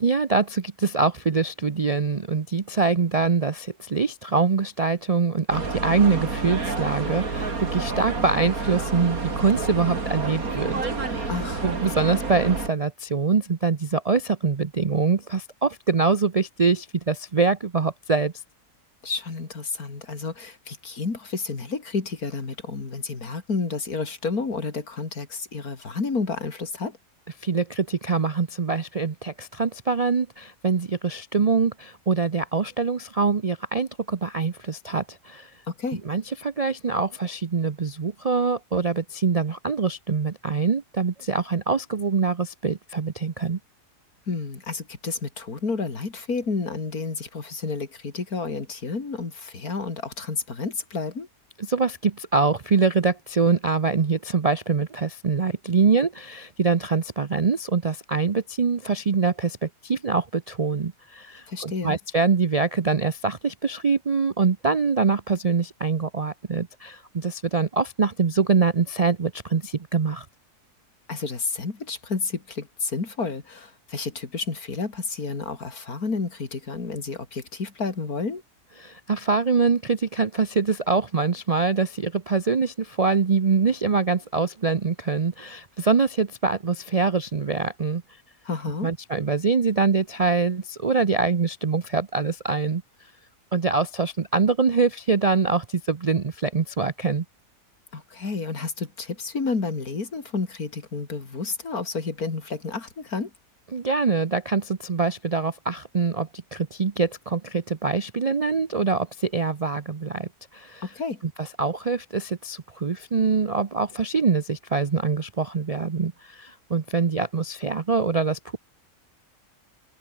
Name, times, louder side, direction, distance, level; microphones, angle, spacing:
voice 1, 0.0-11.3 11.6-18.3 27.4-35.5 36.0-43.6 51.7-70.3 78.8-88.0 88.8-92.8 93.5-97.2 103.7-110.8 111.4-118.6, right 4 dB, 40° right, 0.5 m, -24 dB
sound 1, 5.5-12.7, right 4 dB, 65° right, 3.6 m, -29 dB
voice 2, 11.3-11.6 19.0-27.0 35.7-36.0 44.3-51.3 61.5-62.0 71.1-78.4 88.5-88.9 97.9-103.3 110.8-111.2, left 4 dB, 70° left, 3.5 m, -30 dB
omnidirectional pair, 1.6 m